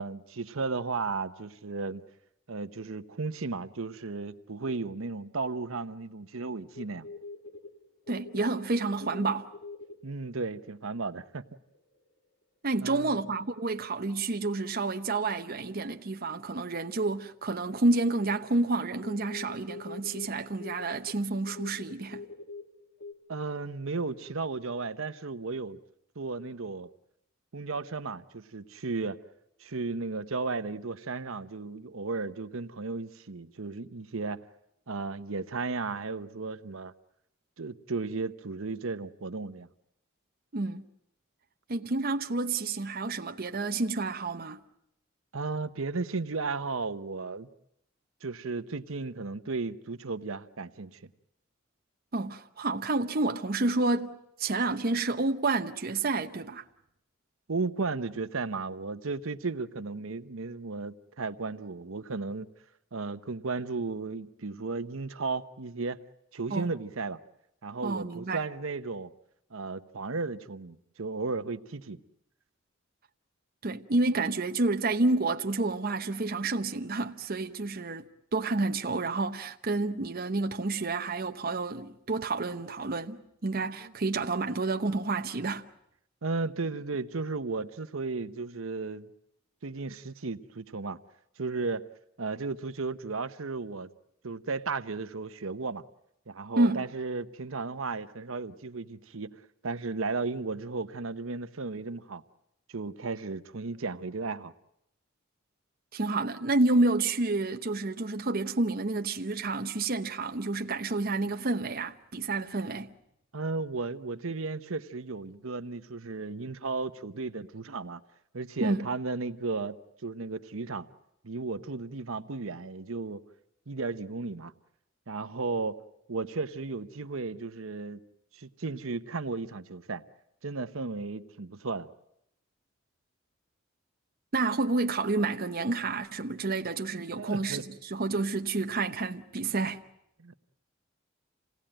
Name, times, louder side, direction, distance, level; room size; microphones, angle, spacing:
voice 1, 0.0-2.0 2.5-7.1 10.0-11.4 12.8-13.2 23.3-25.8 26.2-26.9 27.5-29.2 29.6-34.4 34.9-36.9 37.6-39.7 45.3-47.5 48.2-51.0 57.5-62.5 62.9-66.0 66.3-67.2 67.6-69.1 69.5-72.0 86.2-89.1 89.6-91.0 91.4-91.9 92.2-93.9 94.2-95.8 96.3-99.3 99.6-102.2 102.7-104.5 113.3-118.0 118.3-119.8 120.0-120.9 121.2-123.2 123.7-124.5 125.1-125.8 126.1-128.0 128.3-130.0 130.4-131.9 136.9-137.6 140.2-140.4, right 3 dB, 80° right, 0.9 m, -34 dB
sound 1, 6.8-7.7 8.1-8.6 9.0-10.0 11.7-11.8 14.1-14.2 17.1-17.2 17.4-18.1 18.3-18.5 19.0-20.3 20.6-22.6 23.0-23.1, left 3 dB, 50° left, 1.9 m, -43 dB
voice 2, 8.1-9.5 12.6-22.2 40.5-40.8 41.7-44.6 52.1-56.6 66.5-66.7 67.8-68.4 73.6-85.6 96.6-96.9 105.9-112.9 118.6-118.9 134.3-139.8, right 3 dB, 45° right, 0.9 m, -29 dB
27.5 x 18.0 x 8.9 m
head